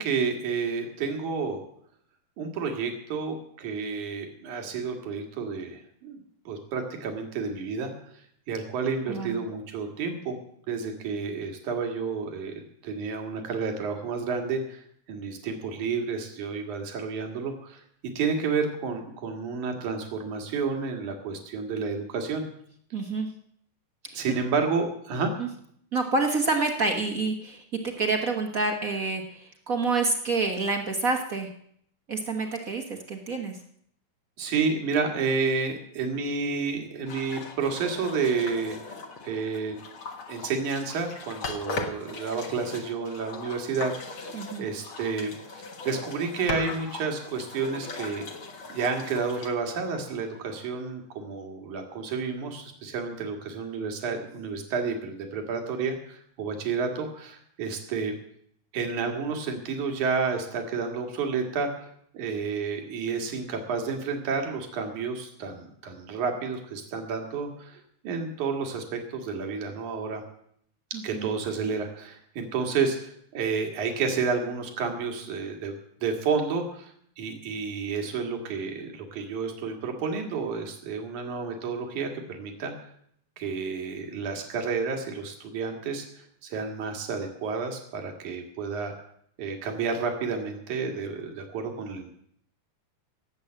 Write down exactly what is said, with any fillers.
que, eh, tengo un proyecto que ha sido el proyecto de, pues, prácticamente de mi vida, y al cual he invertido Guau. mucho tiempo. Desde que estaba yo, eh, tenía una carga de trabajo más grande, en mis tiempos libres yo iba desarrollándolo, y tiene que ver con con una transformación en la cuestión de la educación. Ujú. Sin Y embargo ajá. ujú. No, ¿cuál es esa meta? Y y y te quería preguntar, eh, ¿cómo es que la empezaste? Esta meta que dices que tienes. Sí, mira, eh, en mi en mi proceso de, eh, enseñanza, cuando daba clases yo en la universidad, Ujú. este, descubrí que hay muchas cuestiones que ya han quedado rebasadas. La educación como la concebimos, especialmente la educación universal universitaria y pre de preparatoria o bachillerato, este, en algunos sentidos ya está quedando obsoleta, eh, y es incapaz de enfrentar los cambios tan tan rápidos que se están dando en todos los aspectos de la vida, ¿no? Ahora que Ujú. todo se acelera. Entonces, eh, hay que hacer algunos cambios, eh, de de fondo, y y eso es lo que lo que yo estoy proponiendo, este, una nueva metodología que permita que las carreras y los estudiantes sean más adecuadas para que pueda, eh, cambiar rápidamente de de acuerdo con el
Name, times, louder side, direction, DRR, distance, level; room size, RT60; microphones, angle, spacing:
voice 1, 0.0-1.6 2.4-6.2 6.4-8.2 8.5-10.4 10.7-12.5 12.8-17.8 18.1-22.4 24.1-25.3 34.4-38.8 39.2-39.8 40.3-48.3 48.7-58.1 58.7-61.9 62.1-70.2 70.9-75.7 76.0-76.9 77.2-82.7 83.4-88.9 89.4-92.1, right 5 dB, 80° right, 4 dB, 3.4 m, -30 dB
voice 2, 9.1-9.4 22.9-23.3 24.0-24.2 25.4-25.5 25.9-27.6 28.0-31.5 32.1-33.6 44.3-44.7 70.9-71.3, right 3 dB, 50° right, 3 dB, 1.0 m, -28 dB
sound 1, 37.1-50.6, left 4 dB, 50° left, 2.0 m, -39 dB
17.5 x 7.9 x 7.7 m, 0.68 s
omnidirectional pair, 3.4 m